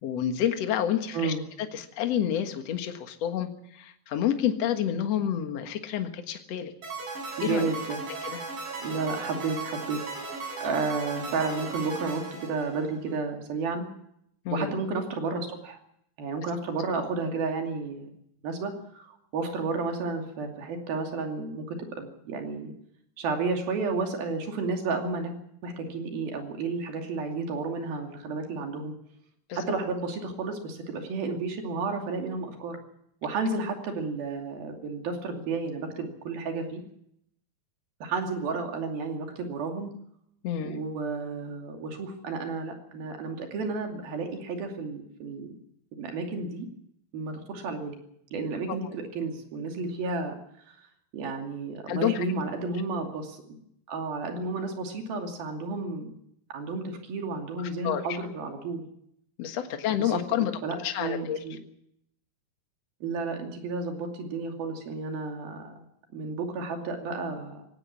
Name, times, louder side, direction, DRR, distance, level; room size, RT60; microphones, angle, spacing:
voice 1, 0.0-1.3 1.7-3.5 3.7-6.7 7.4-7.7 8.2-8.4 14.4-14.7 29.5-29.6 40.4-40.8 48.7-48.8 51.9-52.3 57.6-58.0 59.4-60.5 60.8-61.4, left 10 dB, 55° left, 6 dB, 2.3 m, -29 dB
sound 1, 6.8-13.1, right 4 dB, 65° right, 9.5 m, -37 dB
voice 2, 7.4-8.0 8.8-10.0 10.6-13.9 14.5-15.8 16.2-18.1 18.4-22.7 23.2-25.3 25.6-28.9 29.5-32.8 33.2-36.8 38.0-39.9 40.6-45.5 45.9-46.7 47.1-47.9 48.3-50.4 51.1-53.6 53.9-56.1 56.5-58.8 60.0-60.2 60.6-61.6 63.0-65.8 66.1-67.7, right 4 dB, 80° right, 3 dB, 4.5 m, -32 dB
17.5 x 17.5 x 8.4 m, 0.74 s
omnidirectional pair, 4.2 m